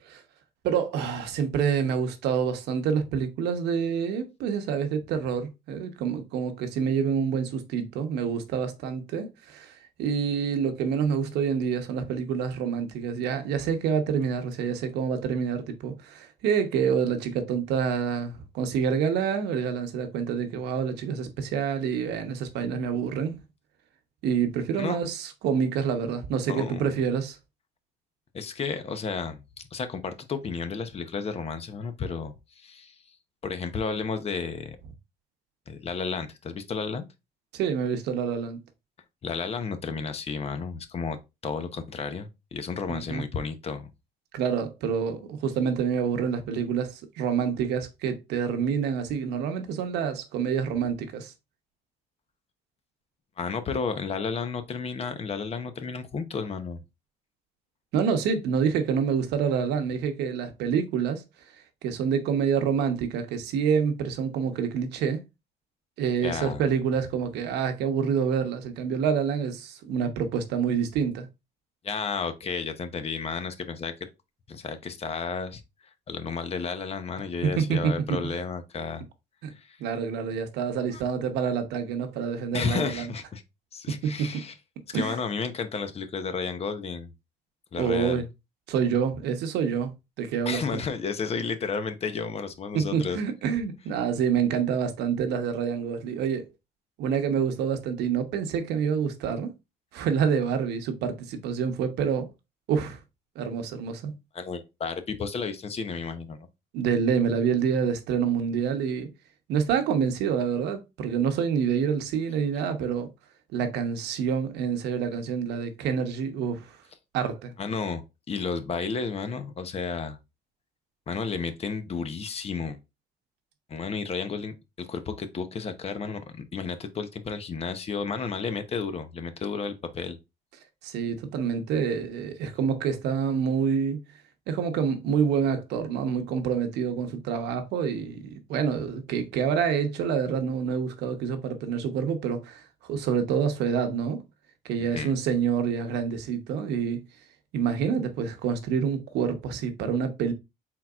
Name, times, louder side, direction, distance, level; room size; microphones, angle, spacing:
voice 1, 0.6-23.4 24.2-27.4 37.5-38.6 42.9-43.2 44.3-51.3 57.9-61.2 61.8-65.2 66.0-71.3 77.4-78.4 79.4-79.5 79.8-83.1 83.9-84.4 84.9-85.2 87.8-88.3 88.7-89.9 90.2-90.8 92.7-96.5 97.0-99.5 99.9-102.3 102.7-103.0 103.4-104.1 106.7-109.1 109.5-113.1 113.5-116.8 117.1-117.5 130.8-134.0 134.5-144.2 144.7-147.0 147.5-150.3, right 7 dB, 80° right, 0.9 m, -27 dB
voice 2, 26.5-26.8 28.3-32.9 33.4-34.8 35.7-37.1 39.2-43.9 53.4-56.8 66.2-66.6 71.8-73.9 74.5-75.6 76.1-79.0 79.5-79.8 80.9-81.0 82.5-83.4 83.7-84.5 84.9-87.1 87.7-88.2 90.5-93.2 104.3-106.5 117.6-120.2 121.1-122.8 123.7-130.2 144.8-145.1, left 5 dB, 35° left, 0.8 m, -32 dB
4.4 x 3.8 x 2.3 m
cardioid pair, 110°, 17 cm